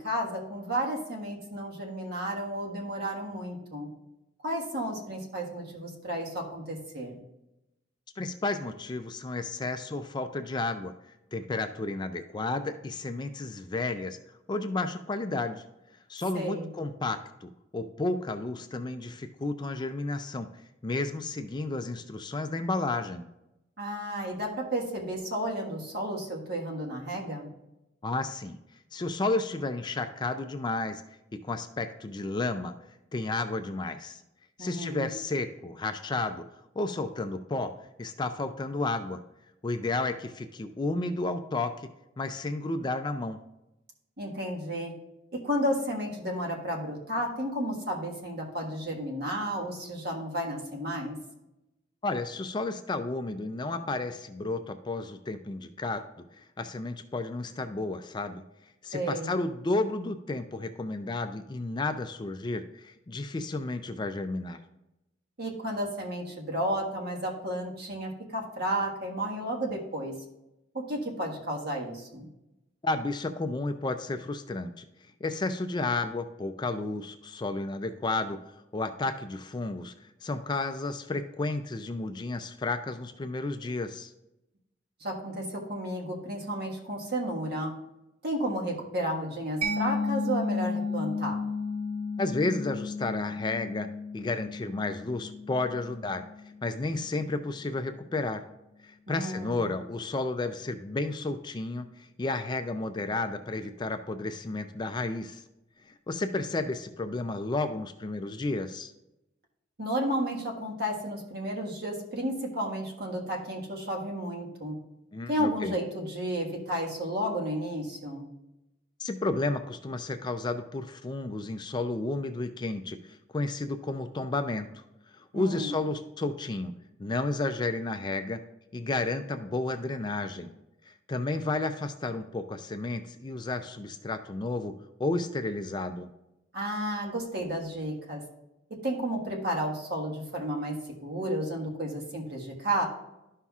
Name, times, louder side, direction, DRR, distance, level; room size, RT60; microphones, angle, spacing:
voice 1, 0.0-3.9 4.4-7.2 16.3-16.7 23.8-27.5 34.6-35.1 44.2-44.9 45.3-51.2 58.9-59.3 65.4-70.1 70.7-72.3 85.0-87.7 88.2-91.4 99.1-99.7 109.8-114.8 115.3-118.3 125.3-125.7 136.5-138.2 138.8-140.7 141.0-142.9, equal, 60° right, 0 dB, 1.5 m, -32 dB
voice 2, 8.2-10.9 11.3-14.2 14.5-15.6 16.1-20.5 20.8-23.3 28.0-28.6 28.9-31.0 31.4-32.7 33.1-34.2 34.6-36.4 36.8-37.7 38.0-39.2 39.6-41.9 42.2-43.4 52.0-56.0 56.4-58.4 58.8-64.6 72.8-74.8 75.2-78.4 78.7-84.1 92.2-93.9 94.1-96.2 96.6-98.4 98.8-105.4 105.9-108.9 115.1-115.8 119.0-124.8 125.1-126.7 127.0-128.4 128.7-130.5 130.9-134.7 135.0-136.1, left 2 dB, 25° left, 8 dB, 0.4 m, -32 dB
Mallet percussion, 89.6-97.0, left 3 dB, 30° right, 2.7 m, -33 dB
12.0 x 5.6 x 2.4 m, 0.91 s
head